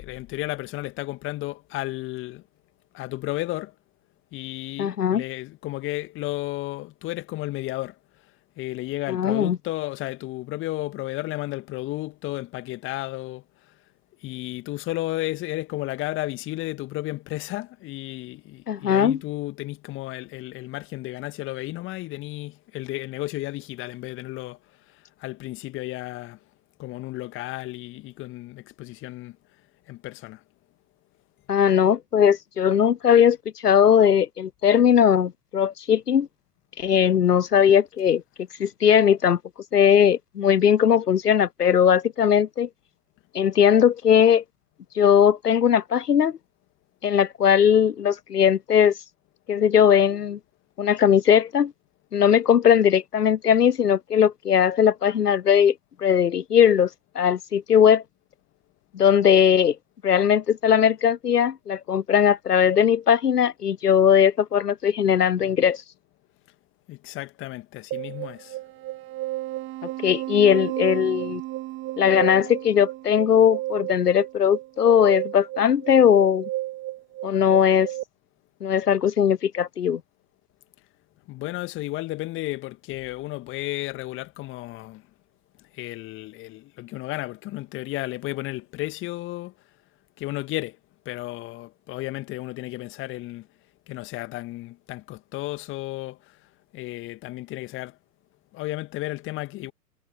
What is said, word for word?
En teoría la persona le está comprando al, a tu proveedor y le, como que lo, tú eres como el mediador. Eh, le llega el uh-huh. producto, o sea, tu propio proveedor le manda el producto empaquetado y tú solo es, eres como la cabra visible de tu propia empresa y, uh-huh. y ahí tú tenés como el, el, el margen de ganancia, lo veís nomás, y tenés el, de, el negocio ya digital en vez de tenerlo al principio ya como en un local y, y con exposición en persona. Ah, no, pues yo nunca había escuchado de el término dropshipping. Eh, no sabía que, que existía ni tampoco sé muy bien cómo funciona, pero básicamente entiendo que yo tengo una página en la cual los clientes, qué sé yo, ven una camiseta, no me compran directamente a mí, sino que lo que hace la página es re- redirigirlos al sitio web donde realmente está la mercancía, la compran a través de mi página y yo de esa forma estoy generando ingresos. Exactamente, así mismo es. Ok, y el, el, la ganancia que yo obtengo por vender el producto es bastante o, o no es, no es algo significativo. Bueno, eso igual depende porque uno puede regular como el, el, lo que uno gana, porque uno en teoría le puede poner el precio que uno quiere, pero obviamente uno tiene que pensar en que no sea tan, tan costoso. Eh, también tiene que saber, obviamente ver el tema que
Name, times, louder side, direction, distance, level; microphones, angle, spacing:
voice 1, 0.0-2.4 2.9-3.7 4.3-8.0 8.6-13.7 14.2-24.6 24.9-26.4 26.8-29.4 29.9-30.4 66.9-68.6 81.3-85.1 85.7-89.5 90.2-90.8 91.1-93.5 93.9-96.4 96.7-98.0 98.5-99.7, left 18 dB, 25° left, 2.2 m, -33 dB
voice 2, 4.8-5.2 9.1-9.6 18.7-19.2 31.5-33.4 33.6-36.3 36.8-38.2 38.6-39.4 39.7-42.7 43.3-44.4 44.9-46.4 47.0-48.9 49.5-50.4 50.8-51.7 52.1-56.9 57.1-58.0 58.9-59.8 60.0-65.8 70.0-71.4 72.0-76.5 77.2-77.9 78.6-80.0, left 8 dB, 75° left, 0.8 m, -19 dB
sound 1, 67.9-78.0, right 16 dB, 25° right, 2.2 m, -33 dB
figure-of-eight pair, 110°, 48 cm